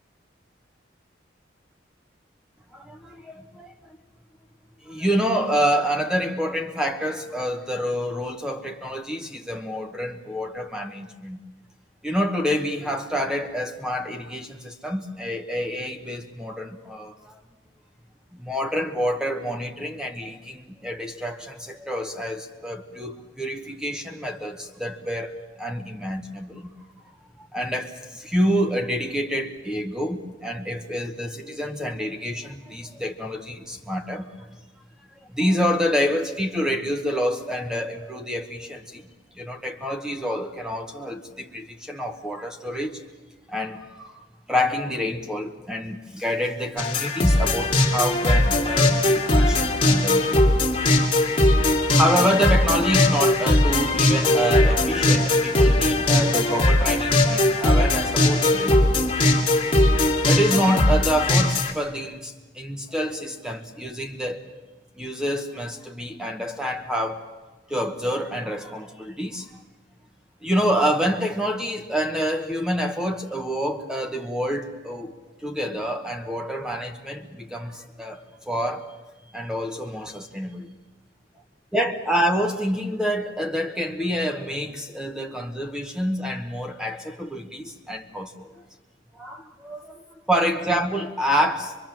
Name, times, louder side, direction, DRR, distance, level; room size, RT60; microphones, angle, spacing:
voice 1, 2.7-4.0 4.8-11.4 12.0-17.4 18.3-26.7 27.4-34.3 35.2-39.1 39.4-43.0 43.5-50.3 50.9-51.0 52.0-58.8 60.3-64.4 65.0-67.3 67.7-69.5 70.4-75.1 75.4-78.9 79.3-80.7 81.7-88.5 89.1-90.0 90.3-91.8, equal, 5° right, 4 dB, 1.1 m, -27 dB
sound 1, 46.8-61.7, left 1 dB, 30° left, 2.3 m, -19 dB
23.5 x 23.0 x 7.6 m, 1.2 s
head